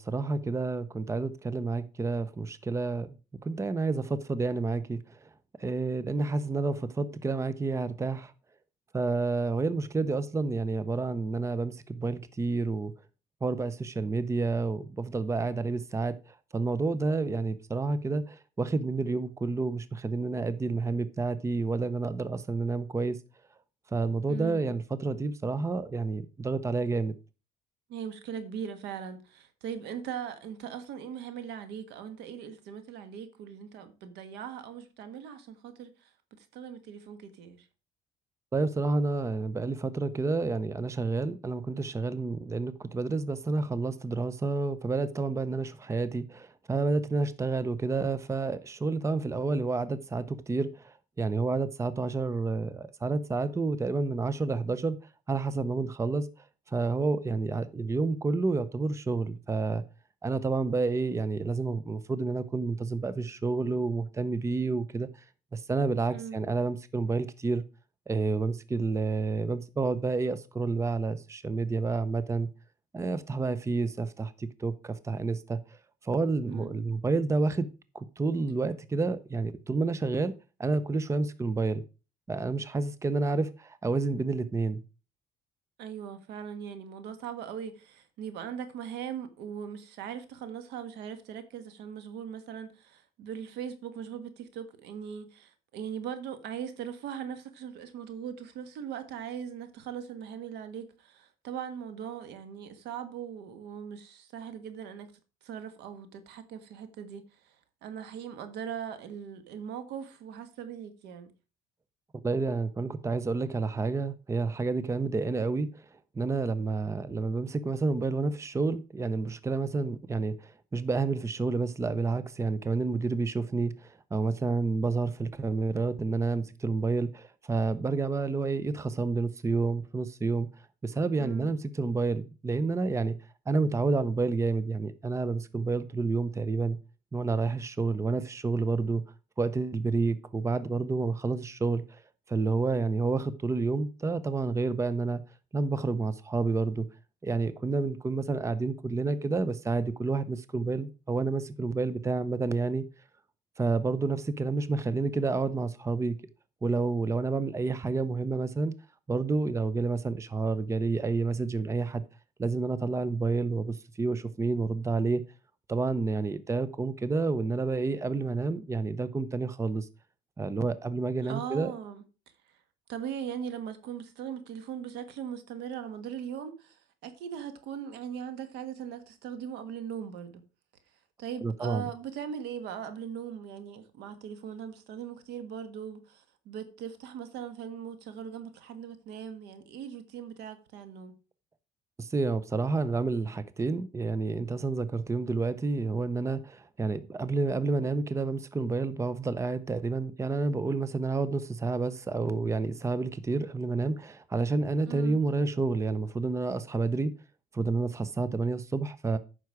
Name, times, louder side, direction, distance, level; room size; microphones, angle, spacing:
voice 1, 0.0-3.1 3.4-5.3 5.6-8.3 8.9-12.9 13.4-23.2 23.9-27.1 38.5-55.0 55.3-56.3 56.7-59.8 60.2-65.1 65.5-67.6 68.1-72.5 72.9-75.6 76.0-77.7 77.9-80.3 80.6-81.8 82.3-84.8 112.2-115.8 116.1-130.5 130.8-133.1 133.5-136.8 137.1-139.0 139.4-142.0 142.3-145.2 145.5-146.9 147.2-152.9 153.6-156.2 156.6-158.7 159.1-162.0 162.4-165.2 165.7-169.9 170.4-171.7 181.4-181.9 192.0-207.1 207.5-209.2, right 3 dB, 15° right, 0.6 m, -29 dB
voice 2, 24.3-24.7 27.9-37.7 66.1-66.5 76.5-76.7 85.8-105.1 105.4-107.5 107.8-111.3 131.2-131.5 171.2-172.0 172.9-180.4 181.2-191.1 204.9-205.2, right 8 dB, 85° right, 1.5 m, -40 dB
9.2 x 6.1 x 4.7 m
cardioid pair, 110°, 17 cm